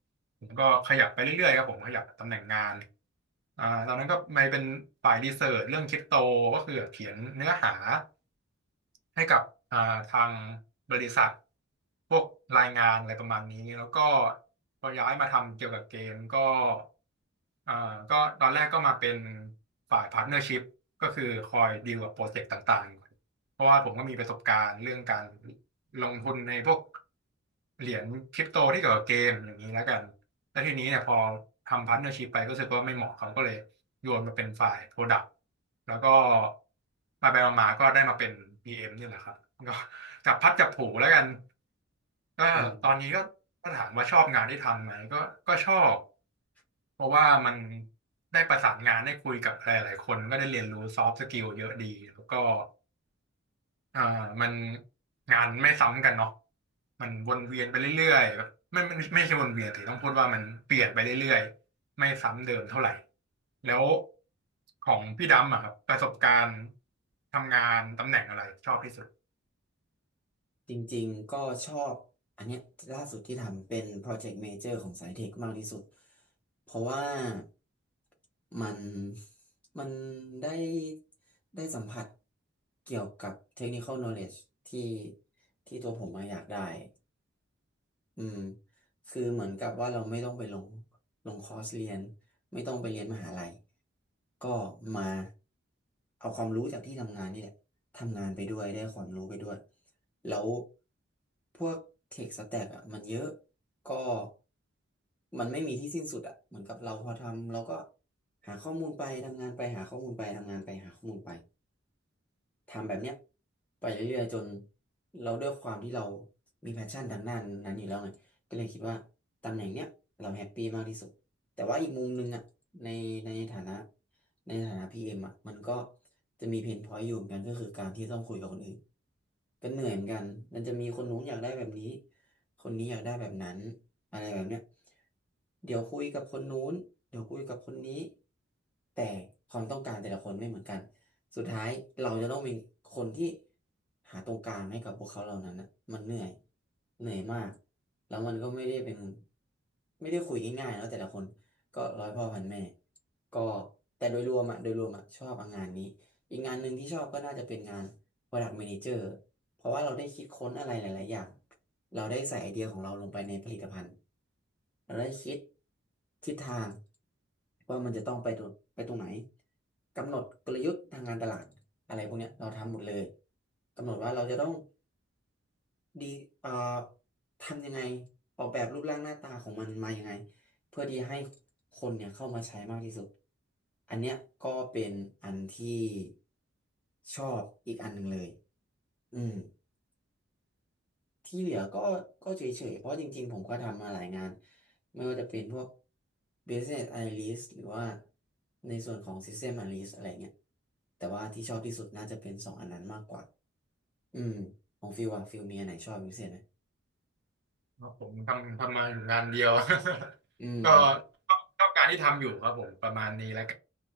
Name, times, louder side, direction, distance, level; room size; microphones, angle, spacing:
voice 1, 0.5-2.8 3.6-8.0 9.2-10.6 10.9-11.3 12.1-14.4 14.8-16.8 17.7-19.5 19.9-20.6 21.0-23.0 23.6-25.5 25.9-26.8 27.8-30.1 30.5-31.4 31.7-33.6 34.0-35.2 35.9-36.5 37.2-39.3 39.6-41.4 42.4-43.3 43.6-46.0 47.0-47.8 48.3-52.7 53.9-54.8 55.3-56.3 57.0-61.5 62.0-63.0 63.6-64.0 64.9-66.7 67.3-69.1 207.8-210.1 210.6-211.0 211.3-213.5, right 4 dB, 60° right, 0.5 m, -27 dB
voice 2, 42.5-42.9 70.7-72.0 72.4-75.8 76.7-77.5 78.5-79.3 79.7-81.0 81.5-82.1 82.9-85.1 85.7-86.9 88.2-88.6 89.1-90.8 91.2-92.1 92.5-93.6 94.4-95.3 96.2-97.5 97.9-99.6 100.2-100.6 101.6-101.8 102.1-103.4 103.8-104.3 105.3-107.9 108.4-111.4 112.7-113.2 113.8-114.7 115.1-116.2 116.6-118.1 118.5-119.0 119.4-119.9 120.2-121.1 121.6-122.4 122.7-123.9 124.5-125.9 126.4-128.8 129.6-132.0 132.6-133.8 134.1-134.6 135.6-136.9 137.1-138.1 139.0-140.9 141.3-142.6 142.9-143.4 144.1-146.4 147.0-147.6 148.1-149.2 150.0-151.3 151.7-152.7 153.3-153.7 154.0-155.9 156.3-157.9 158.3-159.2 159.6-161.3 161.9-164.0 164.9-165.4 166.2-166.8 167.7-169.3 170.0-171.5 171.9-173.1 173.8-174.6 175.9-176.9 177.4-178.1 178.4-180.3 180.7-181.3 181.7-183.1 183.9-186.1 187.0-188.3 189.1-189.5 191.2-194.4 194.9-195.7 196.5-198.0 198.6-200.3 201.0-203.2 204.1-204.5 204.8-206.4 210.4-210.9, equal, 10° left, 0.8 m, -37 dB
2.6 x 2.2 x 3.1 m
head